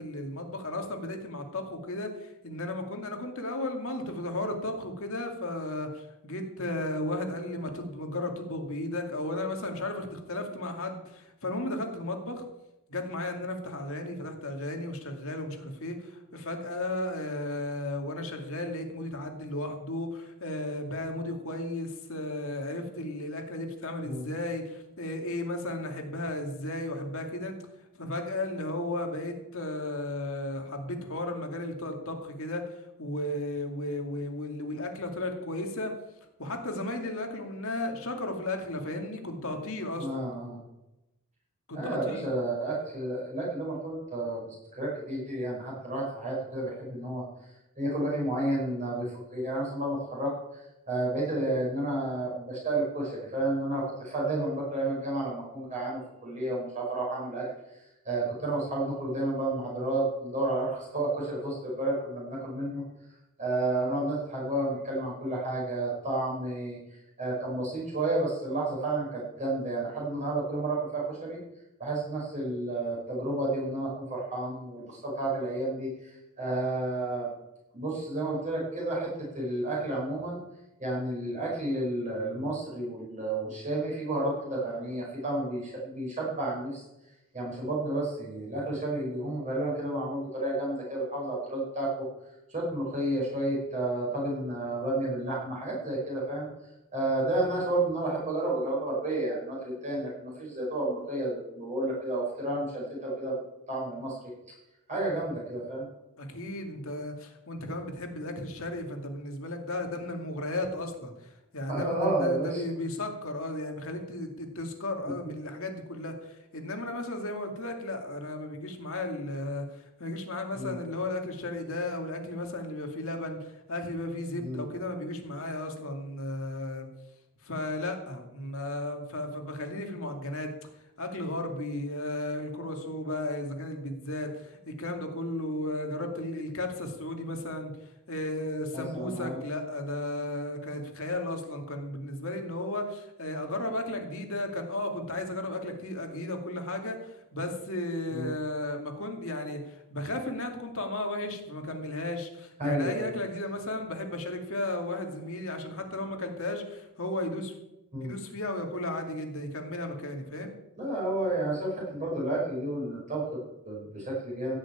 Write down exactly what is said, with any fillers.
للمطبخ. انا اصلا بدايتي مع الطبخ وكده ان انا ما كنت انا كنت الاول ملط في حوار الطبخ وكده. فجيت آه، واحد قال لي ما تط- ما تجرب تطبخ بايدك، او انا مثلا مش عارف اختلفت مع حد. فالمهم دخلت المطبخ، جت معايا ان انا افتح اغاني، فتحت اغاني وشغال ومش عارف ايه. فجأة آه وانا شغال لقيت مودي اتعدل لوحده. آه بقى مودي كويس. آه عرفت ال- الاكله دي بتتعمل ازاي. آه ايه مثلا احبها ازاي واحبها كده. ففجأة اللي هو بقيت آه حبيت حوار المجال اللي طلع الطبخ كده. و- و- و- وال- والاكله طلعت كويسه. وحتى زمايلي اللي اكلوا منها شكروا في الاكله، فاهمني؟ كنت هطير اصلا. آه. كنت اه يا باشا، هطير. الاكل الاكل ده مرتبط بذكريات كتير، يعني حتى الواحد في حياته كده بيحب ان هو ياكل اكل معين. آه، بيفك... يعني مثلا بعد ما اتخرجت آه، بقيت ان انا بشتغل الكشري، فاهم؟ ان انا كنت فا- دايما باكل ايام الجامعه لما اكون جعان وفي الكليه ومش عارف اروح اعمل اكل. آه، كنت انا واصحابي نخرج دايما بعد المحاضرات ندور على ارخص طبق كشري في وسط البلد كنا بناكل منه. آه ونقعد نضحك بقى ونتكلم عن كل حاجة الطعم. آه كان بسيط شوية بس اللحظة فعلا كانت جامدة، يعني لحد النهاردة كل مرة أكل فيها كشري بحس بنفس التجربة دي، وإن أنا أكون فرحان والبساطة بتاعت الأيام دي. آه بص زي ما قلت لك كده، حتة الأكل عموما، يعني الأكل ال- المصري وال- والشامي فيه بهارات كده غنية، فيه طعم بيش- بيشبع النفس، يعني مش البطن بس. الأكل الشامي بيكون غالبا كده معمول بطريقة جامدة كده بتحافظ على التراث بتاعكم. شوية ملوخية، شوية آه، طاجن آه، بامية باللحمة، حاجات زي كده، فاهم؟ آه، ده يمنعش برضه إن أنا بحب أجرب أكلات غربية يعني من وقت للتاني، لكن مفيش زي طبق ملوخية زي ما بقول لك كده، أو فطيرة مشلتتة كده بالطعم المصري، حاجة جامدة كده، فاهم؟ اكيد انت، وانت كمان بتحب الاكل الشرقي، فانت بالنسبه لك ده ده من المغريات اصلا. يعني ده من آه ده, يا ده باشا. بي- بيسكر، اه يعني بيخليك ت- ت- تسكر اه بالحاجات دي كلها. انما انا مثلا زي ما قلت لك، لا انا ما بيجيش معايا ال- ما بيجيش معايا مثلا مم. اللي هو الاكل الشرقي ده، او الاكل مثلا اللي بيبقى فيه لبن، اكل اللي بيبقى فيه زبده مم. وكده، ما بيجيش معايا اصلا. آه، فلا ما ف- فبخليني في المعجنات، اكل غربي. آه، الكرواسون بقى، اذا كان البيتزات، الكلام ده كله. آه، جربت ال- الكبسة السعودي مثلا. آه، مثلا السمبوسك، اه. لا ده كانت في خيال اصلا. كان بالنسبة لي ان هو آه، اجرب اكلة جديدة. كان اه كنت عايز اجرب اكلة كتير جديدة وكل حاجة. بس مم. آه، ما كنت يعني بخاف انها تكون طعمها وحش فما كملهاش. يعني اي ايوه. اكلة جديدة مثلا بحب اشارك فيها واحد زميلي، عشان حتى لو ما اكلتهاش هو يدوس مم. يدوس فيها وياكلها عادي جدا، يكملها مكاني، فاهم؟ لا هو يعني شايف حتة برضه الأكل دي والطبخ ب- بشكل جامد.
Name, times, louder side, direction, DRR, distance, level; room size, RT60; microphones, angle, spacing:
voice 1, 0.0-12.4 12.9-27.6 27.9-32.6 33.0-35.9 36.4-40.1 41.7-42.3 106.2-126.9 127.4-130.5 131.0-137.7 138.1-157.5 158.0-160.5, left 1 dB, 65° left, 4 dB, 2.4 m, -34 dB
voice 2, 40.0-40.6 41.7-47.2 47.8-57.5 58.1-62.8 63.4-71.4 71.8-77.3 77.7-80.4 80.8-86.8 87.3-92.1 92.5-96.5 96.9-103.4 103.7-104.3 104.9-105.9 111.7-112.6 120.5-120.8 124.4-124.6 138.7-139.4 148.1-148.3 152.6-153.1 157.9-158.2 160.8-164.6, right 2 dB, 35° right, -4 dB, 5.3 m, -31 dB
16.5 x 6.3 x 8.7 m, 0.94 s
head